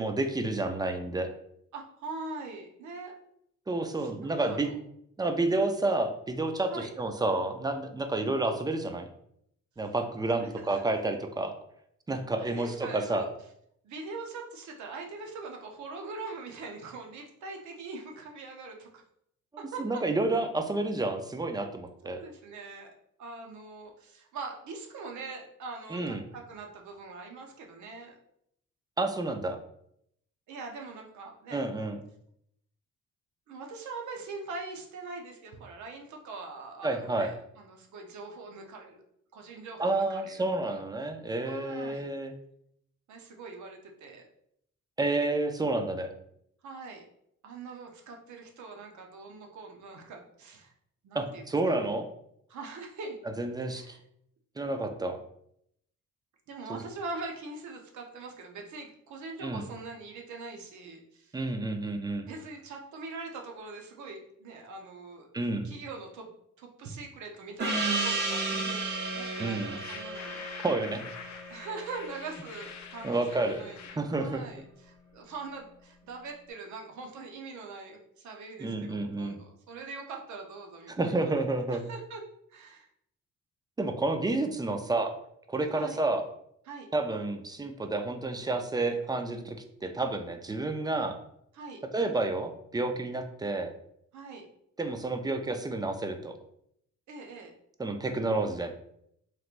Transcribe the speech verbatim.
もうできるじゃん、ライン で。あ、はい。ね。そうそう、なんかビなんだろう。なんかビデオさビデオチャットはい。してもさ、なんなんか色々遊べるじゃない？なんバックグラウンドとか変えたりとか、なんか絵文字とかさ。ビデオチャットしてたら、相手の人がなんかホログラムみたいにこう立体的に浮かび上がるとか。うん、そう、なんか色々遊べるじゃん、すごいなと思って。そうですね。あの、ま、リスクもね、あの、うん。高くなった部分はありますけどね。あ、そうなんだ。いや、でもなんか、ね。うんうん。ま、私はあんまり心配してないですけど、ほら、ライン とかは、あのね、はいはい。あの、すごい情報抜かれる個人情報抜かああ、そうなれるとかのね。はい。ええ。あれすごい言われてて。ええ、そうなんだね。はい。あんなのを使ってる人はなんかどうのこうの、なんか、なんあ、て言うんですか。そうなの？はい。あ、全然しき知らなかった。でもそう。私はあんまり気にせず使ってますけど、別に個人情報はうん。そんなに入れてないし。うんうんうんうん。別にチャット見られたところですごい、ね、あの、うん。企業のトトップシークレットみたいな情報とか全然持ってないので、うん。そんなのそうよね。流す可能性分かる。もないし、はい。そんなだべってるなんかほんとに意味のない喋りですけど、うんうんうん。ほとんど。それでよかったらどうぞみたいな。でもこの技術のさ、これからはい。さ、はい。多分進歩でほんとに幸せ感じる時って多分ね、自分が、はい。例えばよ、病気になって、はい。でもその病気はすぐ治せると。ええええ。そのテクノロジで。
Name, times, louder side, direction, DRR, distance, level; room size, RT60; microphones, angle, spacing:
voice 1, 0.0-1.3 3.7-4.7 5.2-9.1 9.8-11.5 12.1-13.3 19.8-22.2 25.9-26.2 29.0-29.6 31.5-32.0 36.8-37.3 39.8-42.3 45.0-46.1 51.1-52.1 53.4-54.0 54.6-55.2 59.4-59.6 61.3-62.3 65.3-65.7 69.4-69.8 70.6-71.0 73.0-73.6 74.0-74.4 78.6-79.4 80.9-81.8 83.8-85.2 85.5-86.2 86.9-91.2 91.9-93.7 94.8-96.3 97.8-98.7, right 2 dB, 15° right, 6 dB, 0.4 m, -30 dB
voice 2, 1.7-3.1 4.0-4.7 6.7-6.9 10.3-10.8 12.4-13.3 13.8-19.0 19.6-19.8 22.0-22.9 23.2-28.2 30.5-31.7 33.5-39.0 39.3-40.9 41.4-42.0 43.1-44.3 46.6-47.1 47.4-50.7 51.0-51.4 52.5-53.2 53.7-54.0 56.5-61.4 62.2-65.3 65.6-66.3 66.6-70.5 71.5-81.3 81.9-82.2 82.5-82.9 85.7-86.0 86.7-86.9 91.5-91.8 94.1-94.4 97.1-97.5, right 3 dB, 70° right, 2 dB, 0.8 m, -42 dB
Gong, 67.6-72.7, right 3 dB, 35° right, 0.7 m, -33 dB
sound 1, 69.1-74.0, left 6 dB, 70° left, 0.5 m, -46 dB
3.2 x 2.9 x 2.5 m, 0.72 s
cardioid pair, 90°, 30 cm